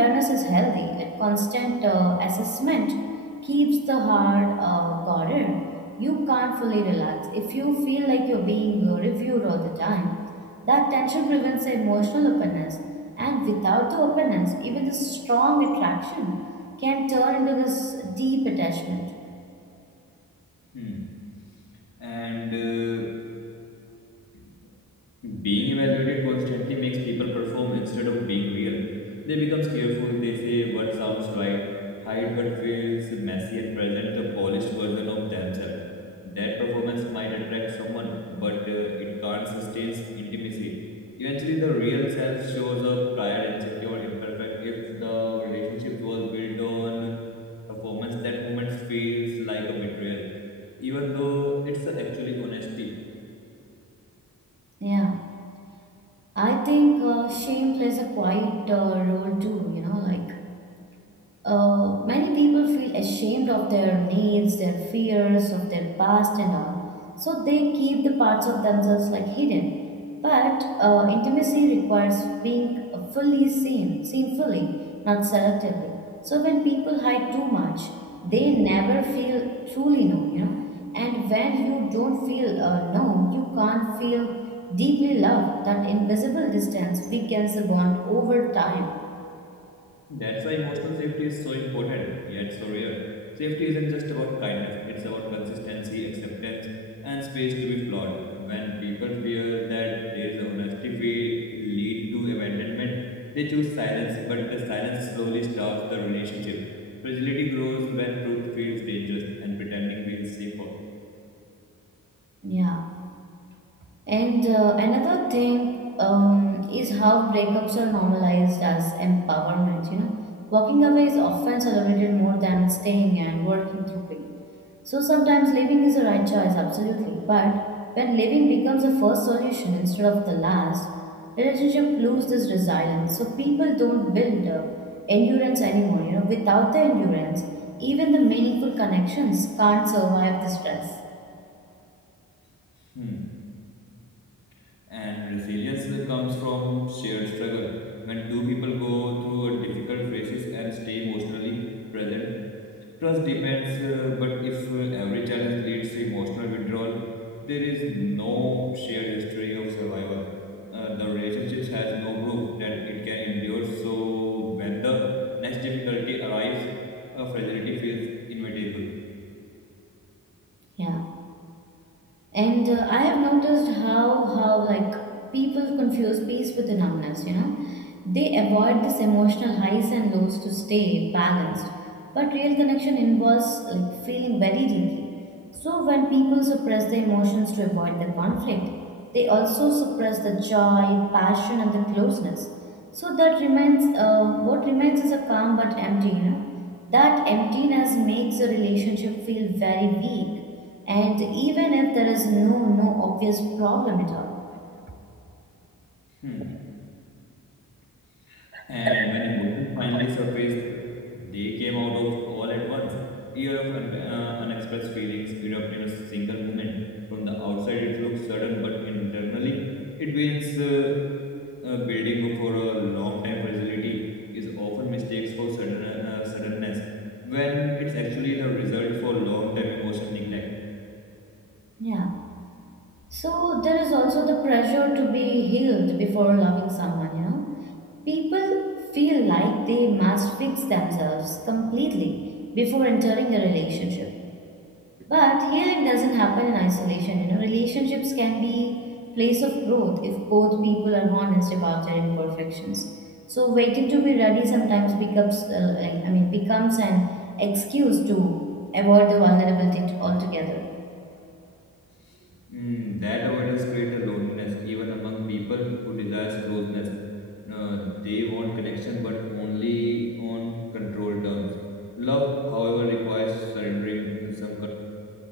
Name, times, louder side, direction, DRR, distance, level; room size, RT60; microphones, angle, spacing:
voice 1, 0.0-3.0 3.4-5.7 6.0-10.2 10.6-12.8 13.2-16.4 16.8-19.1 54.8-55.4 56.4-60.4 61.4-66.8 67.2-69.8 70.2-76.0 76.2-77.9 78.2-80.7 80.9-84.4 84.7-88.9 112.4-112.9 114.1-120.2 120.5-124.3 124.9-127.7 128.0-130.9 131.4-134.7 135.1-137.5 137.8-140.9 170.8-171.1 172.3-181.7 182.1-185.1 185.6-188.7 189.1-192.5 192.9-196.5 196.9-200.3 200.9-204.3 208.5-209.1 209.9-210.0 231.8-232.2 233.1-237.6 238.1-242.3 242.5-244.1 245.1-248.8 249.2-252.9 253.3-257.1 257.4-258.4 258.7-260.7, right 2 dB, 30° right, 6 dB, 1.1 m, -22 dB
voice 2, 22.0-23.1 25.2-28.9 29.3-31.7 32.0-35.8 36.3-40.7 41.2-47.1 47.7-50.2 50.8-52.9 78.3-78.4 90.1-93.0 93.4-96.7 97.0-103.0 103.3-106.6 107.0-110.7 143.0-143.2 144.9-147.7 148.1-151.6 151.9-152.3 153.0-157.0 157.4-160.2 160.7-165.1 165.4-166.6 167.1-168.0 168.3-168.9 206.2-206.5 208.3-212.9 213.3-216.7 217.1-219.6 220.0-221.0 221.6-224.0 224.3-226.8 227.2-230.5 262.5-266.9 267.4-271.5 272.0-274.7, left 2 dB, 75° left, -1 dB, 1.8 m, -28 dB
12.0 x 6.7 x 8.9 m, 2.9 s
cardioid pair, 55°, 36 cm